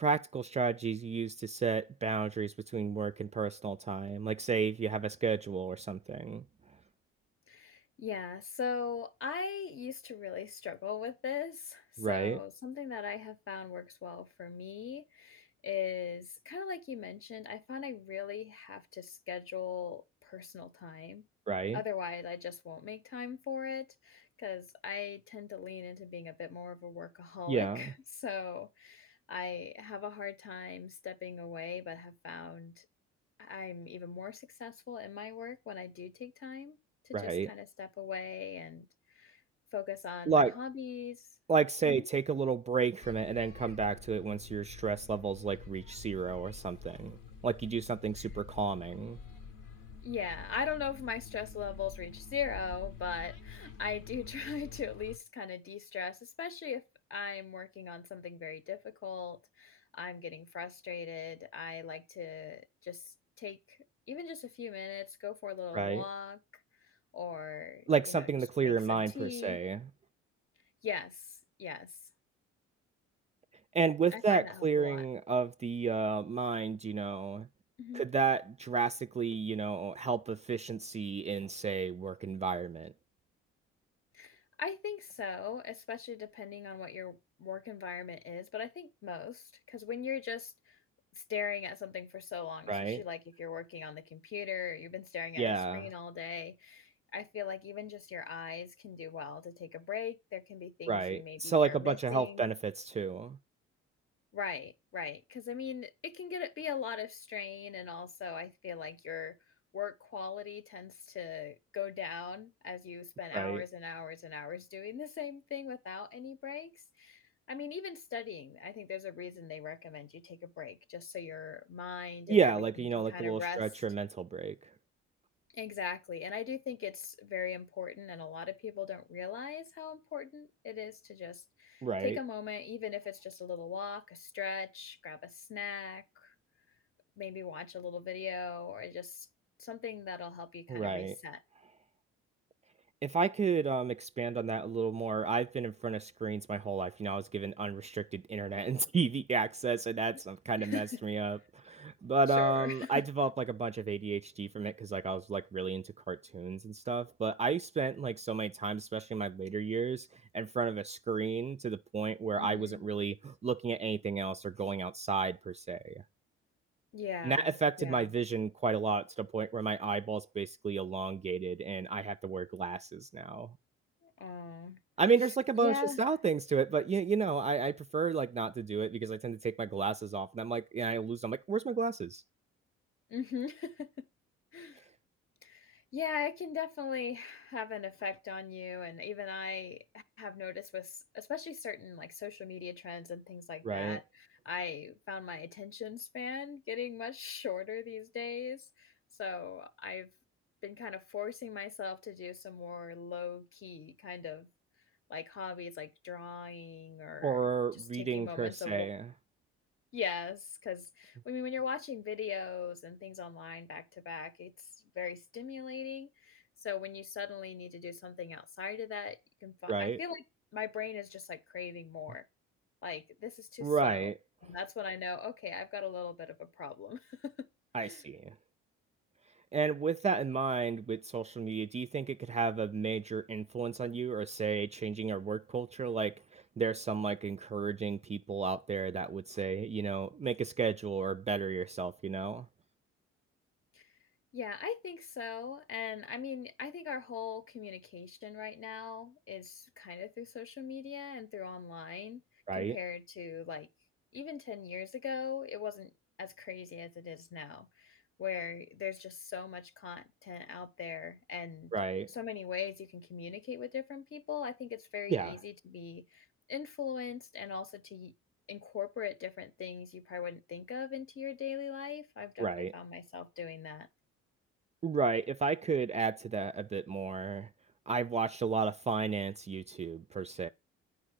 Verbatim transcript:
practical strategies you use to set boundaries between work and personal time? Like, say, if you have a schedule or something. Yeah, so I used to really struggle with this. Right? So, something that I have found works well for me is kind of like you mentioned, I find I really have to schedule personal time. Right? Otherwise, I just won't make time for it because I tend to lean into being a bit more of a workaholic. Yeah. So, I have a hard time stepping away, but have found I'm even more successful in my work when I do take time to just Right. kind of step away and focus on my Like hobbies. like, say, Mhm. take a little break from it and then come back to it once your stress levels, like, reach zero or something. Like, you do something super calming. Yeah, I don't know if my stress levels reach zero, but I do try to at least kind of de-stress, especially if I'm working on something very difficult, I'm getting frustrated. I like to just take even just a few minutes, go for a little Right? walk, or, Like, you know, something to just clear your make some mind per tea. se. Yes, yes. And with I find that that helps a lot. clearing of the, uh, mind, you know, Mhm. could that drastically, you know, help efficiency in, say, work environment? I think so, especially depending on what your work environment is, but I think most, because when you're just staring at something for so long, especially Right? like if you're working on the computer, you've been staring at a Yeah. screen all day, I feel like even just your eyes can do well to take a break. There can be things you Right. So, maybe like, are a bunch of health missing. benefits too. Right, right. Because I mean, it can get be a lot of strain, and also I feel like your work quality tends to go down as you spend Right? hours and hours and hours doing the same thing without any breaks. I mean, even studying, I think there's a reason they recommend you take a break just so your mind and Yeah, like, everything you know, can like, a kind of little stretch or rest. mental break. Exactly. And I do think it's very important, and a lot of people don't realize how important it is to just take a Right? moment, even if it's just a little walk, a stretch, grab a snack, maybe watch a little video, or just something that'll help you kind of Right. reset. If I could, um, expand on that a little more, I've been in front of screens my whole life, you know, I was given unrestricted internet and T V access, and that's, um, kinda messed me up. But, Sure. um, I developed, like, a bunch of A D H D from it because, like, I was, like, really into cartoons and stuff, but I spent, like, so many times, especially in my later years, in front of a screen to the point where I wasn't Mhm. really looking at anything else or going outside per se. And that Yeah, affected my yeah. vision quite a lot to the point where my eyeballs basically elongated, and I have to wear glasses now. Oh. I mean, there's, like, a bunch of Yeah. style things to it, but you you know, I I prefer, like, not to do it because I tend to take my glasses off, and I'm like yeah, I lose I'm like, "Where's my glasses?" Mhm. Yeah, it can definitely have an effect on you, and even I have noticed with s especially certain, like, social media trends and things like Right? that, I found my attention span getting much shorter these days, so I've been kind of forcing myself to do some more low-key kind of, like, hobbies, like drawing or Or just taking reading per moments of wa se. Yes, 'cause, I mean, when you're watching videos and things online back to back, it's very stimulating. So when you suddenly need to do something outside of that, you can fi I Right? feel like my brain is just, like, craving more. Like, "This is too slow." Right. And that's when I know, "Okay, I've got a little bit of a problem." I see. And with that in mind, with social media, do you think it could have a major influence on you or, say, changing our work culture? Like, there's some, like, encouraging people out there that would say, you know, "Make a schedule or better yourself," you know? Yeah, I think so. And I mean, I think our whole communication right now is kind of through social media and through online Right? compared to like even ten years ago, it wasn't as crazy as it is now, where there's just so much content out there and Right. so many ways you can communicate with different people. I think it's very Yeah. easy to be influenced and also to y- incorporate different things you probably wouldn't think of into your daily life. I've definitely Right. found myself doing that. Right, if I could add to that a bit more, I've watched a lot of finance YouTube per se.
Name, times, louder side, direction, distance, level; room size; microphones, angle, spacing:
voice 1, 0.0-6.4 12.0-12.4 21.5-21.8 27.5-27.9 37.1-37.5 40.3-40.6 41.5-47.2 47.4-49.2 65.7-66.0 67.9-69.9 73.7-77.5 77.9-82.9 92.7-93.0 95.4-95.9 100.9-103.4 113.3-113.6 122.3-124.6 131.8-132.2 140.7-141.2 143.0-160.1 160.3-166.0 167.2-173.5 175.0-182.2 193.6-194.0 207.2-209.1 219.7-220.0 223.6-224.1 227.7-228.3 229.5-242.5 252.5-252.8 261.7-262.1 265.1-265.3 272.4-272.7 274.8-277.5 277.9-280.5, right 5 dB, 25° right, 0.3 m, -32 dB
voice 2, 7.5-21.3 21.7-32.8 33.4-36.8 37.2-38.9 39.2-39.4 39.7-41.3 41.8-42.1 50.0-56.8 57.1-63.8 64.1-66.4 67.1-68.3 68.6-69.6 70.8-71.3 71.6-71.9 74.1-75.0 77.8-78.0 84.1-90.8 91.1-102.5 104.3-109.3 109.7-116.7 117.0-117.2 117.5-123.6 125.5-136.3 137.2-139.3 139.6-141.4 150.6-151.0 152.3-153.0 162.4-162.8 166.9-168.1 174.0-174.8 175.6-176.0 183.1-183.9 184.5-184.8 185.4-198.9 199.2-200.1 200.6-204.5 205.1-207.4 207.7-208.9 209.9-214.5 215.0-220.2 220.5-222.2 222.8-224.1 224.4-227.5 227.8-228.0 243.7-243.9 244.3-252.2 252.5-253.7 254.1-255.9 256.2-261.7 262.1-268.1 268.5-273.9, left 7 dB, 45° left, 0.9 m, -40 dB
sound 1, 43.0-55.2, left 5 dB, 80° left, 1.2 m, -48 dB
9.0 x 4.8 x 4.9 m
supercardioid pair, 60°, 29 cm